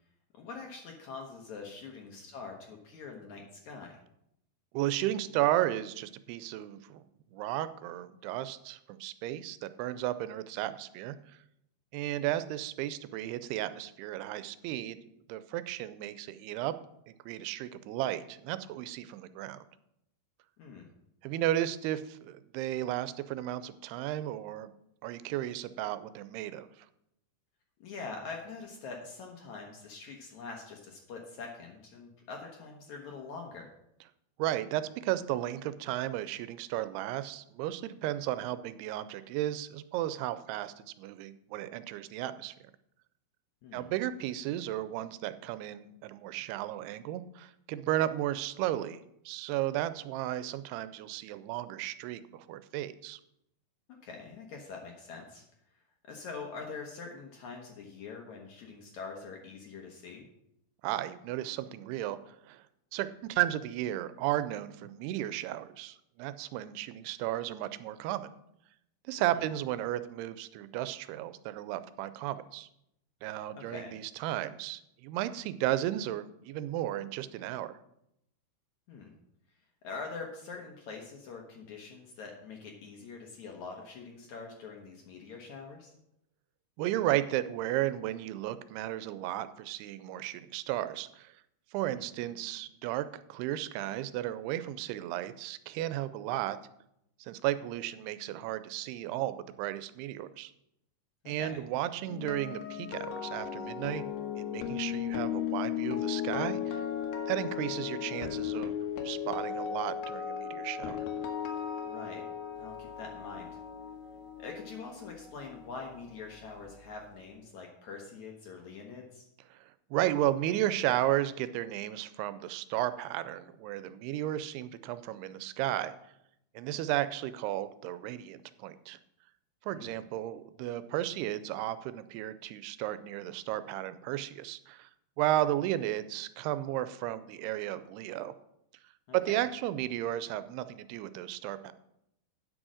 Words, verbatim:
What actually causes a shooting star to appear in the night sky? Well, a shooting star is just a piece of rock or dust from space that burns up in Earth's atmosphere. And as this space debris hits the atmosphere at a high speed, the friction makes it heat up and create a streak of light. And that's what we see from the ground. Hmm. Have you noticed if uh, they last different amounts of time, or are you curious about what they're made of? Yeah, I've noticed that sometimes the streaks last just a split second, and other times they're a little longer. Right, that's because the length of time a shooting star lasts mostly depends on how big the object is, as well as how fast it's moving when it enters the atmosphere. Now, Hmm. bigger pieces, or ones that come in at a more shallow angle, can burn up more slowly. So that's why sometimes you'll see a longer streak before it fades. Okay, I guess that makes sense. Uh, So, are there certain times of the year when shooting stars are easier to see? Ah, you've noticed something real. Certain times of the year are known for meteor showers. That's when shooting stars are much more common. This Oh, happens when Earth moves through dust trails that are left by comets. Now, during okay. these times, you might see dozens or even more in just an hour. Hmm. Are there certain places or conditions that make it easier to see a lot of shooting stars during these meteor showers? Well, you're right that where and when you look matters a lot for seeing more shooting stars. For instance, dark, clear skies that are away from city lights can help a lot, since light pollution makes it hard to see all but the brightest meteors. And Okay. watching during the peak hours after midnight and making sure you have a wide view of the sky, that increases your chances of spotting a lot during a meteor shower. Right. I'll keep that in mind. Uh, could you also explain why meteor showers have names like Perseids or Leonids? Right, well, meteor showers get their names from the star pattern where the meteors seem to come from in the sky, and this is actually called the radiant point. For Hmm. example, the Perseids often appear to start near the star pattern Perseus, while the Leonids come more from the area of Leo. But the Okay. actual meteors have nothing to do with those star patterns.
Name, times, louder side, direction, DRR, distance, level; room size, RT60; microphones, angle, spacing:
voice 1, 0.3-4.0 20.6-20.9 27.8-33.7 43.6-43.9 54.0-55.4 56.0-60.2 69.3-69.4 73.6-73.9 78.9-79.1 79.8-85.9 91.9-92.1 101.2-101.6 111.9-112.2 112.6-113.6 114.4-119.3 129.7-129.9 139.1-139.4, left 4 dB, 65° left, 1 dB, 1.9 m, -44 dB
voice 2, 4.7-7.0 7.3-11.2 11.9-15.0 15.3-16.7 17.1-19.6 21.2-24.7 25.0-26.7 34.4-42.5 43.7-53.2 60.8-62.6 62.9-68.3 69.1-72.7 73.2-77.8 86.8-91.3 91.7-96.6 97.2-100.5 101.3-104.0 104.4-106.9 107.3-108.7 109.0-111.1 119.5-119.7 119.9-125.9 126.6-129.0 129.6-134.9 135.2-138.3 139.1-141.7, right 14 dB, 85° right, 13 dB, 2.6 m, -34 dB
sound 1, 102.1-116.1 116.4-116.7, left 9 dB, 90° left, 3.3 m, -36 dB
9.8 x 6.3 x 6.2 m, 0.79 s
omnidirectional pair, 4.6 m